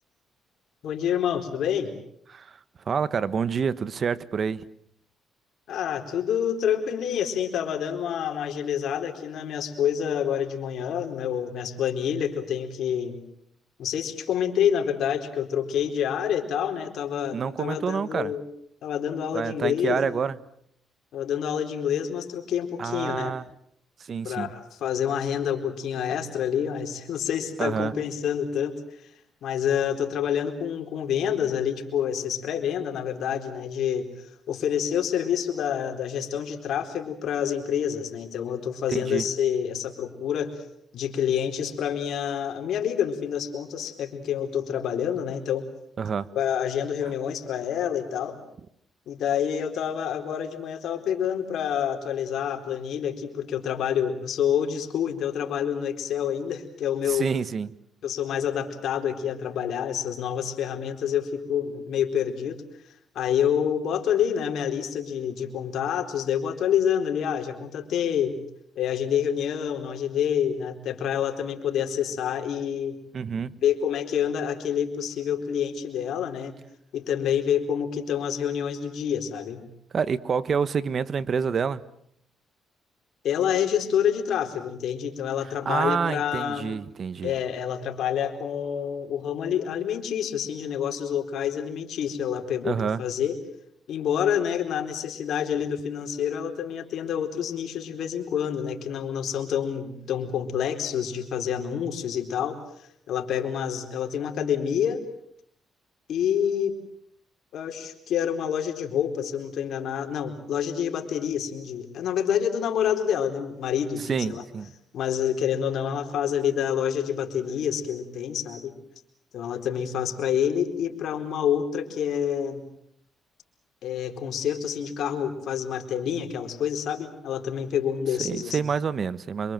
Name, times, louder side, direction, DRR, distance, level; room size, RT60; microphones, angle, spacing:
voice 1, 0.8-1.9 5.7-13.2 13.8-18.4 18.8-20.2 21.1-23.3 24.2-28.7 29.4-40.5 40.9-45.7 46.3-48.4 49.1-57.3 58.0-62.6 63.1-68.4 68.8-73.0 73.6-76.5 76.9-79.6 83.2-86.8 87.2-93.4 93.9-102.6 103.1-105.0 106.1-106.8 107.5-114.4 114.9-118.7 119.3-122.6 123.8-128.6, left 8 dB, 75° left, 4 dB, 4.2 m, -27 dB
voice 2, 2.9-4.6 17.3-18.3 19.3-20.4 22.8-23.5 24.0-24.5 27.6-27.9 38.9-39.2 46.0-46.3 57.0-57.7 73.1-73.5 79.9-81.8 85.6-87.3 92.6-93.0 114.0-114.7 128.2-129.5, right 6 dB, 50° right, 15 dB, 1.3 m, -27 dB
27.0 x 24.5 x 7.7 m, 0.70 s
cardioid pair, 90°, 0 cm